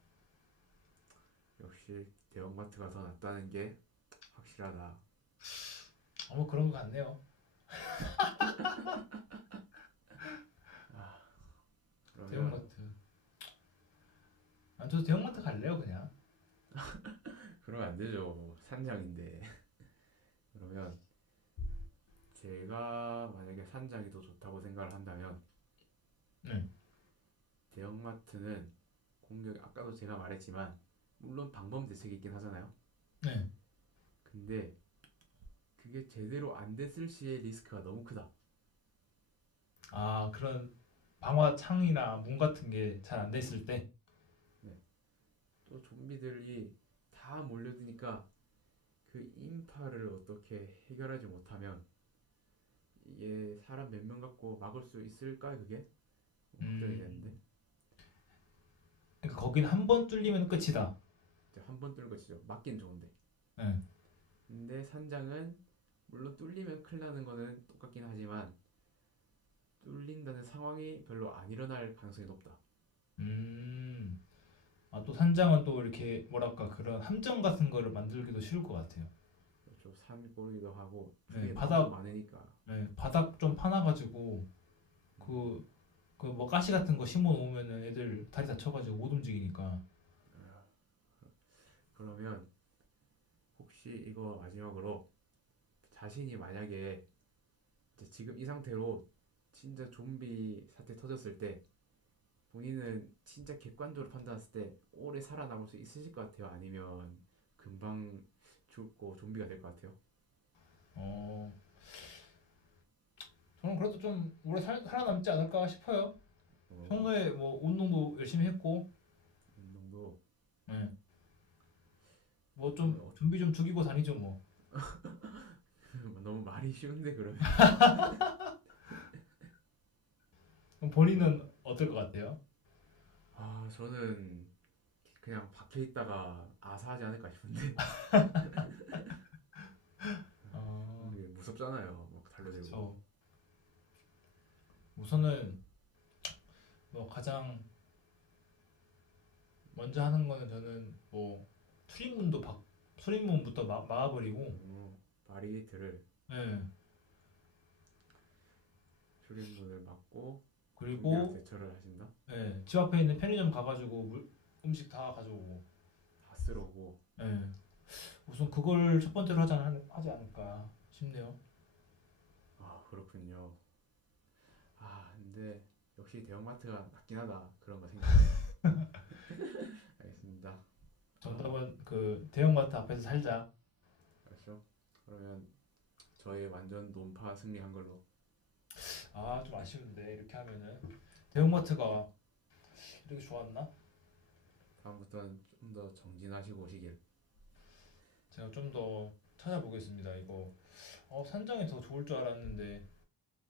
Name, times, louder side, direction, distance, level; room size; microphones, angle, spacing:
voice 1, 1.6-2.1 2.3-3.7 4.3-5.0 8.0-8.1 8.4-10.2 10.9-11.3 12.2-12.6 16.7-19.6 20.5-21.0 22.4-25.4 27.7-28.7 29.3-30.7 31.2-32.7 34.3-34.7 35.8-38.3 44.6-44.7 45.7-46.7 47.1-48.2 49.1-51.8 53.1-55.9 56.8-57.4 61.5-63.1 64.5-65.6 66.1-68.5 69.8-72.6 79.8-82.5 85.2-85.5 90.3-90.6 91.5-92.4 93.7-95.0 95.9-97.0 98.0-99.0 99.5-101.6 102.5-107.2 107.6-109.9 116.7-117.1 119.6-120.1 122.0-122.2 122.8-123.1 124.7-127.5 129.1-129.5 131.1-131.3 133.3-134.5 135.2-137.8 138.7-139.2 140.4-140.6 141.0-142.9 145.1-145.2 154.5-155.0 155.3-156.0 159.2-160.4 161.0-161.2 161.5-162.1 166.2-166.9 172.6-173.5 174.4-175.6 176.0-178.4 179.3-180.6 181.2-181.5 184.3-184.6 185.1-185.4 186.2-188.0 194.8-196.9, right 5 dB, 40° right, 0.4 m, -45 dB
voice 2, 5.4-5.9 6.3-7.2 7.7-9.0 9.7-9.8 10.2-10.9 12.3-12.9 13.4-13.5 14.8-16.1 26.4-26.6 33.2-33.4 39.9-40.7 41.2-43.8 56.6-57.2 59.2-60.9 63.6-63.8 73.2-74.1 74.9-79.1 81.3-81.9 82.7-84.4 85.3-85.6 86.2-89.8 111.0-111.5 111.8-112.3 113.6-116.1 116.9-118.8 120.7-120.9 122.6-124.3 127.4-128.5 128.8-129.1 130.8-132.4 137.8-138.7 138.9-139.0 139.5-139.7 140.0-140.2 140.5-141.1 142.7-142.9 145.0-145.5 146.2-146.3 146.9-147.6 149.8-151.4 151.9-152.5 153.0-154.5 156.3-156.7 159.4-159.6 160.8-161.4 162.3-164.2 164.6-165.6 166.4-166.5 167.2-167.5 167.9-170.7 171.0-171.3 178.0-179.3 181.2-183.4 188.7-191.0 191.3-192.0 192.7-193.7 198.3-199.1 199.4-202.8, left 5 dB, 80° left, 1.0 m, -33 dB
3.3 x 2.3 x 2.5 m
wide cardioid pair, 160°, 42 cm